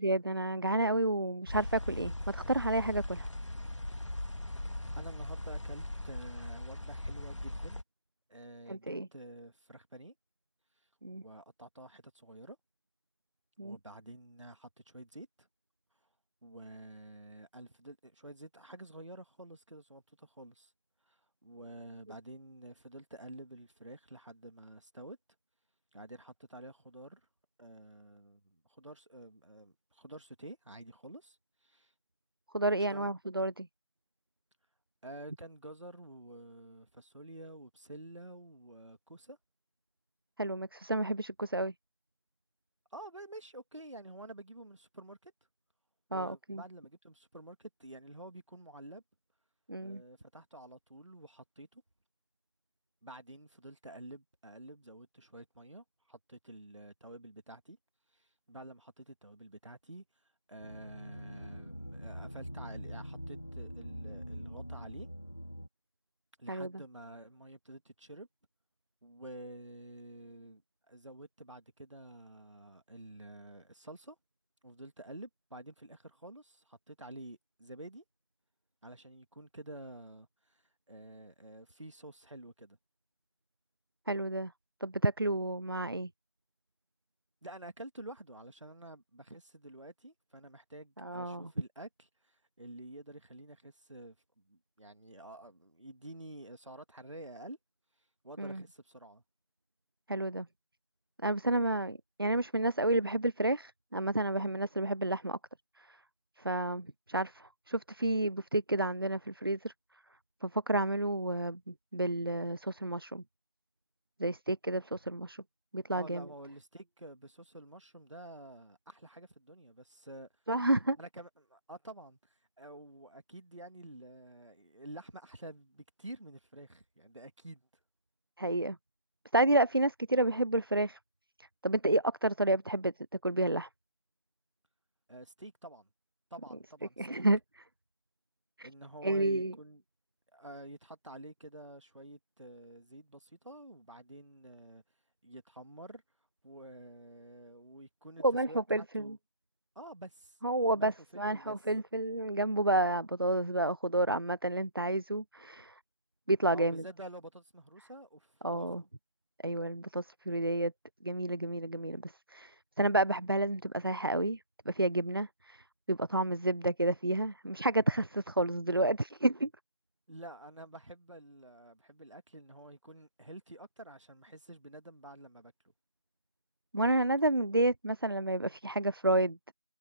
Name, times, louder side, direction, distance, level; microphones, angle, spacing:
voice 1, 0.0-3.3 8.7-9.1 11.0-11.2 13.6-13.8 32.5-33.7 40.4-41.7 46.1-46.6 49.7-50.0 66.5-66.7 84.1-84.5 84.8-86.1 91.0-91.5 98.4-98.6 100.1-100.5 101.2-105.4 106.4-109.7 110.4-113.2 114.2-115.4 115.7-116.2 120.5-121.0 128.4-128.8 129.3-131.0 131.4-132.9 133.2-133.7 137.0-137.4 138.6-138.7 139.0-139.5 148.2-149.1 150.4-150.9 151.2-155.7 156.3-156.8 158.4-158.8 159.4-160.7 161.0-164.4 164.7-165.6 165.9-169.5 176.7-179.5, right 1 dB, 50° right, 0.6 m, -30 dB
sound 1, 1.5-7.8, left 1 dB, 80° left, 2.0 m, -39 dB
voice 2, 5.0-7.8 8.3-10.1 10.8-10.9 11.1-12.6 13.6-15.5 16.4-20.7 21.0-25.2 25.9-27.2 27.6-31.9 32.8-33.1 35.0-39.4 42.9-45.3 46.1-49.0 49.8-51.8 53.0-57.8 58.1-65.1 66.4-68.3 69.0-70.6 70.9-74.2 74.6-78.0 78.8-82.8 87.4-94.2 94.5-97.6 98.2-99.2 116.0-120.3 121.0-127.7 135.1-135.9 136.3-137.2 138.6-139.8 140.3-144.8 145.2-146.0 146.4-149.2 149.8-150.4 150.7-151.6 156.5-158.7 170.1-175.5, right 1 dB, 85° right, 2.0 m, -49 dB
sound 2, 60.6-65.7, equal, 25° left, 1.0 m, -43 dB
figure-of-eight pair, 180°, 15 cm